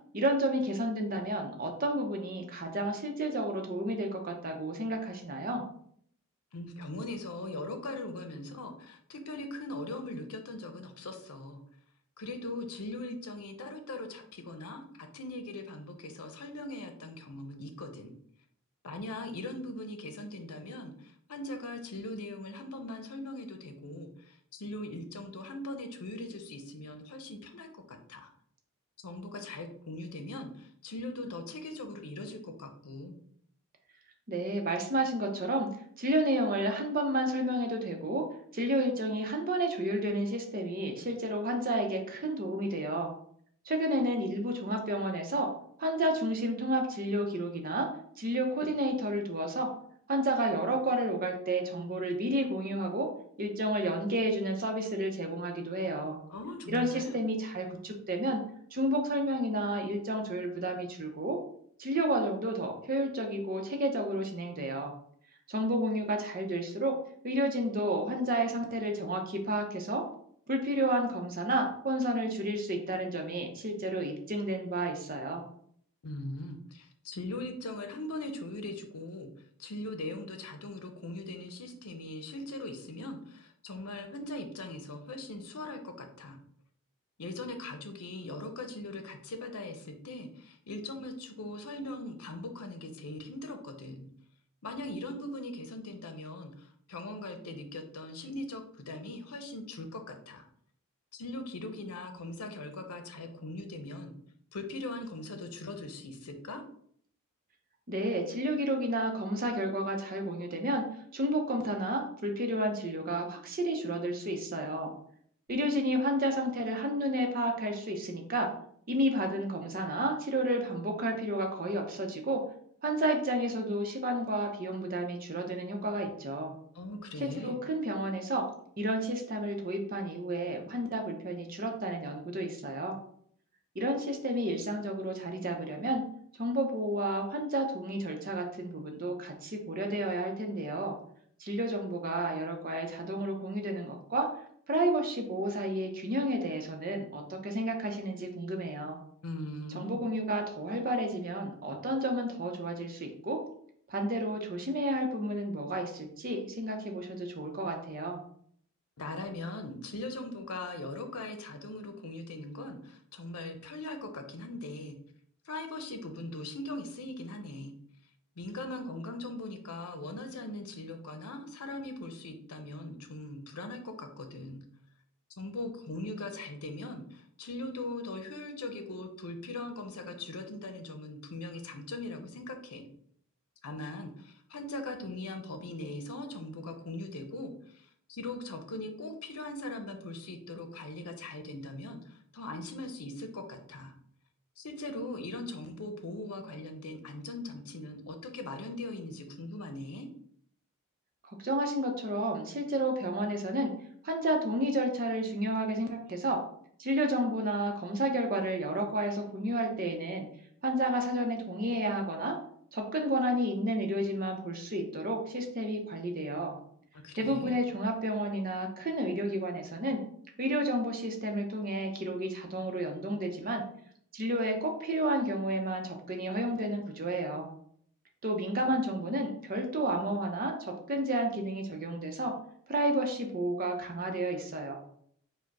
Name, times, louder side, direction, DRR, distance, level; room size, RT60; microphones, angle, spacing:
voice 1, 0.1-5.6 34.3-35.7 36.0-38.2 38.5-43.1 43.7-45.5 45.8-47.9 48.2-49.7 50.1-53.1 53.4-56.2 56.7-58.4 58.7-61.4 61.8-64.9 65.5-67.0 67.2-70.0 70.5-75.4 107.9-110.8 111.1-114.9 115.5-118.5 118.9-122.4 122.8-126.5 127.2-128.4 128.8-133.0 133.7-136.0 136.4-141.0 141.4-144.3 144.7-149.0 149.7-153.4 153.9-158.2 201.2-203.7 204.0-206.4 206.8-210.3 210.6-212.4 212.7-216.5 217.2-220.0 220.4-223.7 224.1-227.5 228.2-232.3 232.7-234.8, right 1 dB, 40° right, 3 dB, 0.7 m, -31 dB
voice 2, 6.5-11.6 12.2-18.1 18.8-28.3 29.0-33.1 56.3-57.2 76.0-79.3 79.6-86.4 87.2-94.1 94.6-100.5 101.1-104.1 104.5-106.6 126.7-127.6 149.2-150.0 159.0-165.0 165.4-167.7 168.4-174.6 175.4-182.9 183.6-193.9 194.6-200.1 216.9-217.6, left 2 dB, 90° left, 6 dB, 0.7 m, -40 dB
4.8 x 2.2 x 4.6 m, 0.63 s
head